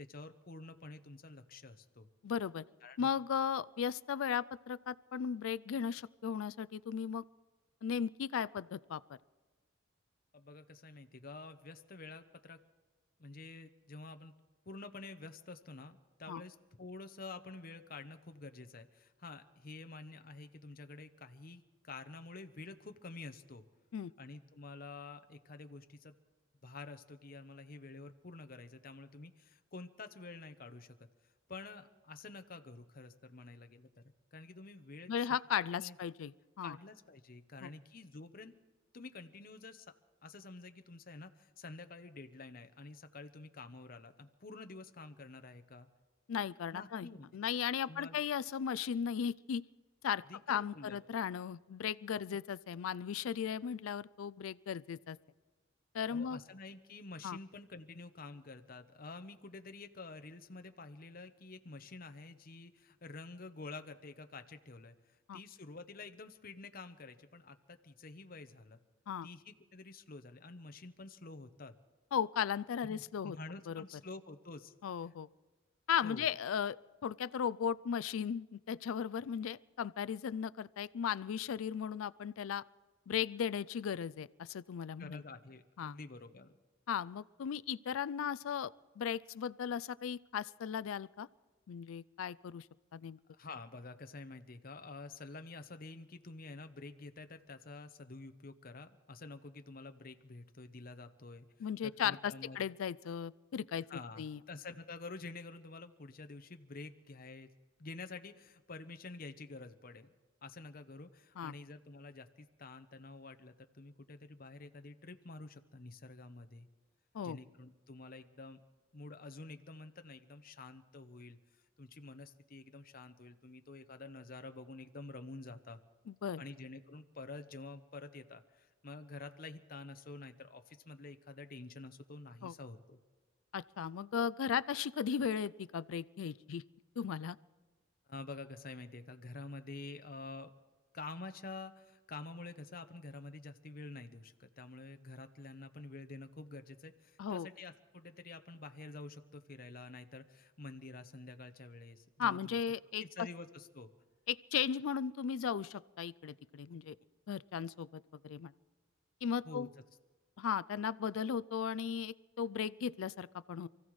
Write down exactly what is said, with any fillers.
त्याच्यावर पूर्णपणे तुमचं लक्ष असतो. बरोबर. कारण मग अ, व्यस्त वेळापत्रकात पण ब्रेक घेणं शक्य होण्यासाठी तुम्ही मग नेमकी काय पद्धत वापरता? अ, बघा कसं आहे माहिती आहे का, व्यस्त वेळापत्रक म्हणजे जेव्हा आपण पूर्णपणे व्यस्त असतो ना, हां, त्यावेळेस थोडंसं आपण वेळ काढणं खूप गरजेचं आहे. हां, हे मान्य आहे की तुमच्याकडे काही कारणामुळे वेळ खूप कमी असतो हं, आणि तुम्हाला एखाद्या गोष्टीचा भार असतो, की यार मला हे वेळेवर पूर्ण करायचं त्यामुळे तुम्ही कोणताच वेळ नाही काढू शकत. पण असं नका करू खरंच तर म्हणायला गेलं तर. कारण की तुम्ही वेळ वेळ हा काढलाच स्वतःसाठी पाहिजे. हां, काढलाच पाहिजे. हो, कारण की जोपर्यंत तुम्ही कंटिन्यू जर सा असं समजा की तुमचं आहे ना, संध्याकाळी डेडलाईन आहे आणि सकाळी तुम्ही कामावर आलात आणि पूर्ण दिवस काम करणार आहे का? नाही करणार नाही. नाही. नाही आणि आपण तुम्हाला काही असं मशीन नाहीये, की सारखं अगदी खरं काम बोललात. करत राहणं. ब्रेक गरजेचाच आहे. मानवी शरीर आहे म्हटल्यावर तो ब्रेक गरजेचाच आहे. तर अहो, मग असं नाही की हां, मशीन पण कंटिन्यू काम करतात. अ, मी कुठेतरी एक अ, रील्समध्ये पाहिलेलं की एक मशीन आहे जी रंग गोळा करते, एका काचेत ठेवलंय. हां, ती सुरुवातीला एकदम स्पीडने काम करायची, पण आता तिचंही वय झालं. हां. तीही कुठेतरी स्लो झाली आणि मशीन पण स्लो होतात. हो, कालांतराने स्लो होतात. माणूस पण बरोबर. स्लो होतोच. हो, हो. हां, हो. म्हणजे अ, थोडक्यात रोबोट, मशीन त्याच्याबरोबर म्हणजे कंपॅरिझन न करता एक मानवी शरीर म्हणून आपण त्याला ब्रेक देण्याची गरज आहे, असं तुम्हाला गरज म्हणायचं. आहे. हां, अगदी बरोबर. हां. मग तुम्ही इतरांना असं ब्रेक्सबद्दल असा काही खास सल्ला द्याल का? म्हणजे काय करू शकता नेमकं? हां, बघा कसं आहे माहिती आहे का, अ, सल्ला मी असा देईन की तुम्ही आहे ना ब्रेक घेताय तर त्याचा सदुपयोग करा. असं नको की तुम्हाला ब्रेक भेटतोय, दिला जातोय, म्हणजे तर चार तुम्ही तास त्यामध्ये तिकडेच जायचं, फिरकायचंच हां, नाही. तसं नका करू जेणेकरून तुम्हाला पुढच्या दिवशी ब्रेक घ्याय घेण्यासाठी परमिशन घ्यायची गरज पडेल. असं नका करू. हां, आणि जर तुम्हाला जास्तीच ताण-तणाव वाटला तर तुम्ही कुठेतरी बाहेर एखादी ट्रिप मारू शकता निसर्गामध्ये. हो. जेणेकरून तुम्हाला एकदम मूड अजून एकदम म्हणतात ना, एकदम शांत होईल. तुमची मनस्थिती एकदम शांत होईल. तुम्ही तो एखादा नजारा बघून एकदम रमून जाता बरं. आणि जेणेकरून परत जेव्हा परत येता, मग घरातलाही ताण असो, नाहीतर ऑफिसमधलं एखादं टेन्शन असो, तो हो. नाहीसा होतो. अच्छा. मग अ, घरात अशी कधी वेळ येते का ब्रेक घ्यायची तुम्हाला? अ, बघा कसं आहे माहिती आहे का, घरामध्ये अ, कामाच्या कामामुळे कसं आपण घरामध्ये जास्ती वेळ नाही देऊ शकत. त्यामुळे घरातल्यांना पण वेळ देणं खूप गरजेचं आहे. हो. त्यासाठी असं कुठेतरी आपण बाहेर जाऊ शकतो फिरायला, नाहीतर मंदिरात संध्याकाळच्या वेळेस, हां, जेव्हा म्हणजे तुमचा एक सुट्टीचा दिवस असतो. एक चेंज म्हणून तुम्ही जाऊ शकता इकडे-तिकडे म्हणजे घरच्यांसोबत वगैरे म्हणा. किंवा हो, तो जसं हां, त्यांना बदल होतो आणि एक तो ब्रेक घेतल्यासारखा पण होतो.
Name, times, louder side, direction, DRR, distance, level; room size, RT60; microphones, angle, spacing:
voice 1, 0.0-2.1 2.8-3.1 10.3-12.6 13.2-14.3 14.7-23.6 24.2-26.1 26.6-31.0 31.5-34.0 34.3-35.3 35.7-36.0 36.6-38.5 38.9-39.9 40.2-45.9 46.7-47.3 47.8-48.2 50.2-51.0 52.1-52.4 56.1-68.8 69.2-71.8 72.9-74.7 75.0-75.1 76.0-76.3 85.0-86.5 93.4-102.6 103.9-107.5 107.8-110.1 110.4-116.7 117.2-118.6 118.9-121.4 121.8-125.8 126.4-133.0 138.1-140.5 140.9-152.6 153.0-153.9 159.4-159.7, left 3 dB, 45° left, 8 dB, 0.8 m, -49 dB
voice 2, 2.2-2.6 3.0-7.2 7.8-9.0 16.3-16.4 23.9-24.1 35.1-36.3 36.6-36.8 37.6-37.7 46.3-47.1 47.3-49.6 50.0-55.2 55.9-56.4 57.2-57.4 65.3-65.4 69.1-69.3 72.1-73.4 73.7-73.8 74.8-75.3 75.9-76.8 77.0-82.6 83.1-85.2 85.8-86.0 86.9-91.3 91.7-92.6 92.9-93.2 101.6-103.9 104.2-104.4 111.4-111.5 117.1-117.4 126.1-126.4 132.4-132.5 133.5-136.6 137.0-137.4 147.2-147.5 152.2-153.0 154.3-157.0 157.3-158.5 159.2-159.7 160.4-163.7, left 8 dB, 85° left, 19 dB, 0.4 m, -36 dB
28.0 x 15.5 x 3.2 m, 1.4 s
head